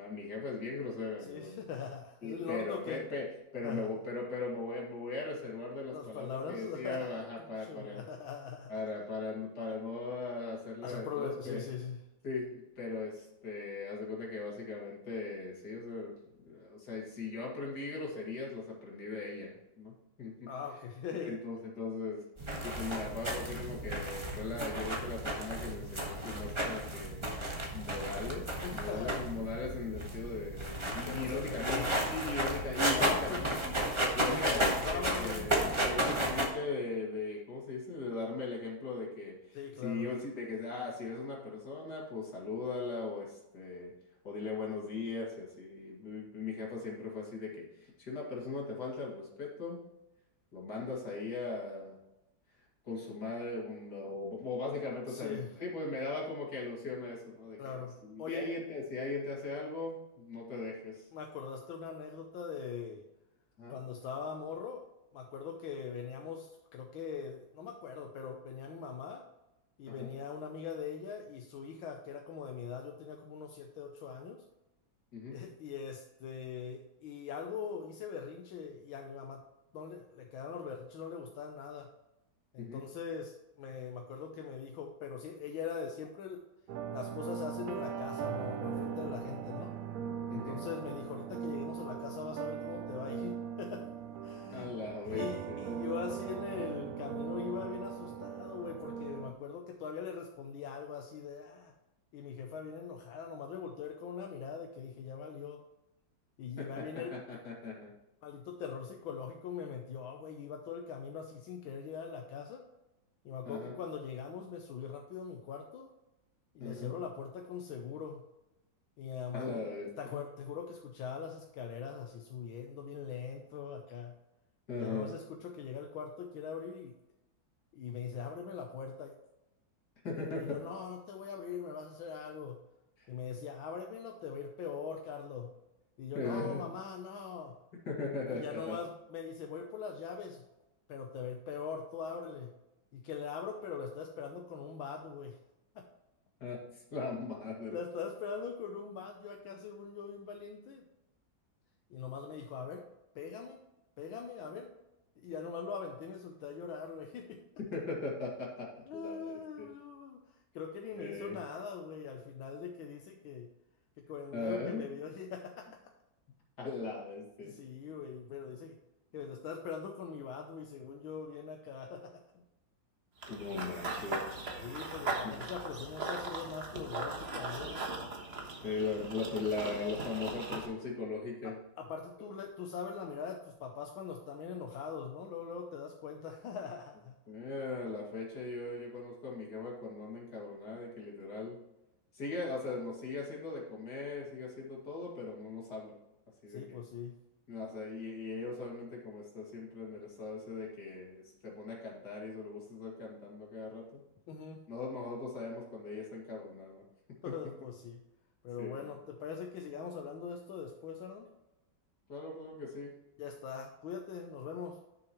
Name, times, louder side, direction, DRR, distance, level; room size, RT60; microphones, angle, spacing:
voice 1, 0.0-1.6 2.2-3.3 3.5-8.0 8.7-11.6 12.2-20.5 21.2-22.2 22.6-27.2 27.7-43.9 44.2-49.8 50.5-51.9 52.8-61.1 63.6-63.8 69.9-70.1 75.1-75.4 82.6-82.9 90.3-90.6 94.5-95.6 106.6-106.8 107.1-107.9 113.4-113.7 116.6-117.0 119.3-120.2 124.7-125.1 130.0-130.6 133.0-133.1 136.1-136.6 137.9-138.8 146.4-147.8 157.7-159.7 160.9-161.4 164.3-164.8 166.6-167.6 173.3-174.2 175.2-175.3 178.6-181.6 182.2-182.3 187.3-191.6 192.1-195.9 196.4-196.8 197.5-204.0 204.7-206.8 207.1-207.3 208.6-208.9 212.1-213.0, left 3 dB, 55° left, -3 dB, 2.9 m, -39 dB
voice 2, 1.2-3.0 3.6-3.9 5.9-8.8 10.8-12.0 20.5-21.4 28.6-29.4 31.0-31.9 32.2-32.4 32.9-33.4 34.2-35.9 39.5-40.1 55.1-55.5 57.6-58.5 61.1-63.0 63.7-64.8 65.1-69.2 69.8-74.4 75.3-79.4 79.7-81.9 82.5-86.4 86.9-89.7 90.3-93.8 94.2-94.8 95.1-101.7 102.1-105.6 106.4-107.2 108.2-112.6 113.2-115.9 116.5-118.2 119.0-119.6 120.0-124.1 124.7-127.0 127.7-129.1 130.2-132.6 133.1-135.5 136.0-137.6 138.3-140.4 140.9-142.5 142.9-145.4 145.7-145.9 147.7-150.8 151.9-152.8 153.1-153.6 154.0-154.7 155.2-157.4 158.9-160.2 160.5-163.5 164.0-165.7 167.4-168.8 169.1-172.1 174.6-177.9 181.4-187.1 196.5-197.2 204.3-204.6 207.2-208.0 208.4-211.3 213.2-214.8, left 6 dB, 85° left, 3 dB, 1.6 m, -42 dB
sound 1, 22.4-36.5, right 1 dB, 15° right, 1.4 m, -34 dB
sound 2, 86.7-99.3, right 8 dB, 90° right, 0.7 m, -40 dB
Run / Bird vocalization bird call bird song, 173.2-180.7, right 3 dB, 35° right, 1.3 m, -39 dB
10.0 x 6.6 x 3.1 m, 0.94 s
omnidirectional pair, 2.1 m